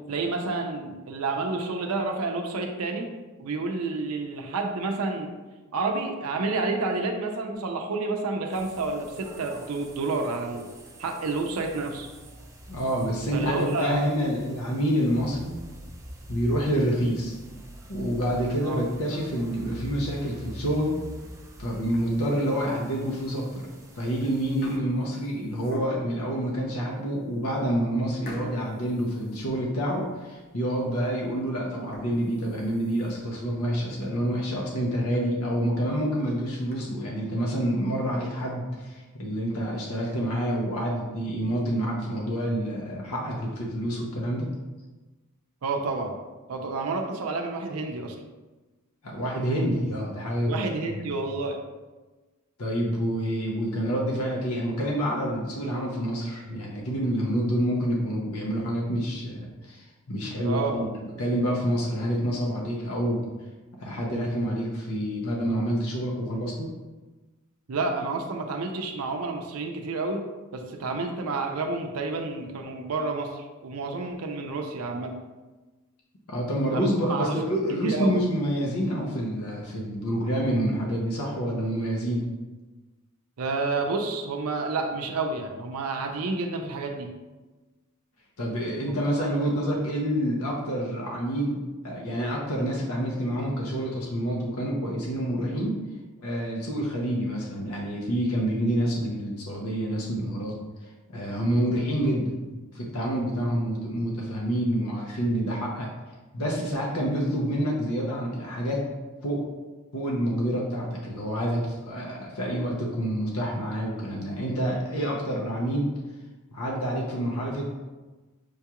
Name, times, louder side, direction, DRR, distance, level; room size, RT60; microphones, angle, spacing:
voice 1, 0.1-3.1 3.4-5.3 5.7-10.7 11.0-12.1 13.3-14.0 18.6-18.8 45.6-46.1 46.5-48.2 50.5-51.6 60.4-60.8 67.7-70.2 70.5-75.2 76.7-77.4 77.8-78.2 83.4-87.2 88.9-89.0, right 3 dB, 80° right, 3 dB, 0.5 m, -29 dB
sound 1, 8.5-24.8, right 1 dB, 15° right, 0.6 m, -45 dB
voice 2, 12.7-15.6 16.3-17.4 17.9-21.0 21.6-23.7 24.0-44.5 49.0-51.1 52.6-63.2 63.8-66.7 76.3-82.2 88.4-95.8 96.2-100.5 101.1-105.9 106.3-108.8 109.2-109.5 109.9-115.9 116.5-117.7, equal, 85° left, -2 dB, 0.7 m, -28 dB
sound 2, 21.9-22.3 22.9-23.0 23.9-24.1 24.4-26.3 26.9-27.0 27.3-27.4 28.2-30.0 30.4-30.5 31.0-31.1 31.7-33.3 33.8-33.9 34.3-34.4 34.7-34.8 35.1-35.2 36.1-36.7, right 1 dB, 45° left, 0.8 m, -44 dB
6.4 x 2.3 x 2.9 m, 1.2 s
head